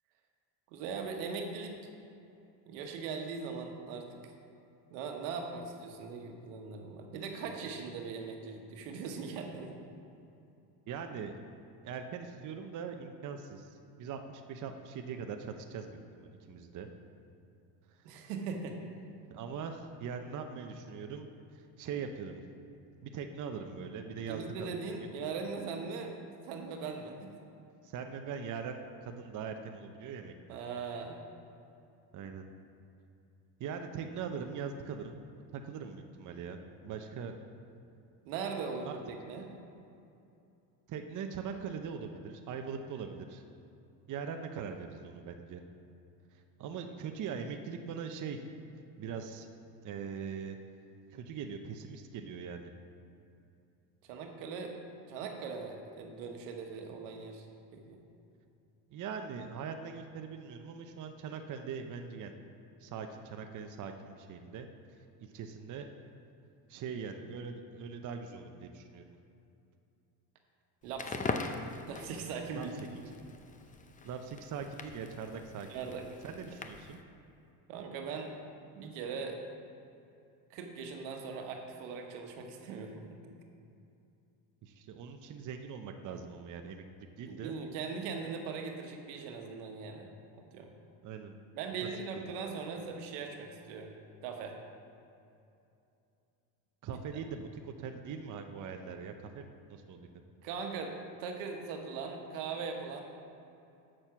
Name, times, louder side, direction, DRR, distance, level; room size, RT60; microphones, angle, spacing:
voice 1, 0.7-1.8 2.7-4.3 4.9-9.8 18.0-18.8 24.3-26.2 26.4-27.3 30.5-31.2 38.2-39.5 54.0-54.8 55.1-57.5 57.7-58.0 70.8-71.5 71.9-73.0 75.7-76.1 77.7-78.3 78.7-79.4 80.5-83.2 87.3-90.1 90.5-90.7 91.5-93.9 94.2-94.6 100.4-103.0, right 5 dB, 85° right, 3 dB, 1.3 m, -40 dB
voice 2, 10.9-11.4 11.8-13.7 14.0-16.9 19.3-21.3 21.5-22.4 23.0-24.8 27.8-30.6 32.1-32.4 33.6-35.1 35.5-36.6 36.8-37.4 38.9-39.0 40.9-43.4 44.1-45.6 46.6-48.4 49.0-49.5 49.8-50.6 51.1-52.7 58.9-62.4 62.8-64.7 65.2-65.9 66.7-69.2 72.5-72.7 74.0-77.0 84.6-86.8 87.2-87.5 91.0-91.3 96.8-100.1, right 6 dB, 40° right, 5 dB, 0.7 m, -41 dB
Crackle, 70.9-77.0, left 4 dB, 15° left, 0.5 m, -42 dB
7.6 x 6.5 x 5.9 m, 2.7 s
supercardioid pair, 100°, 47 cm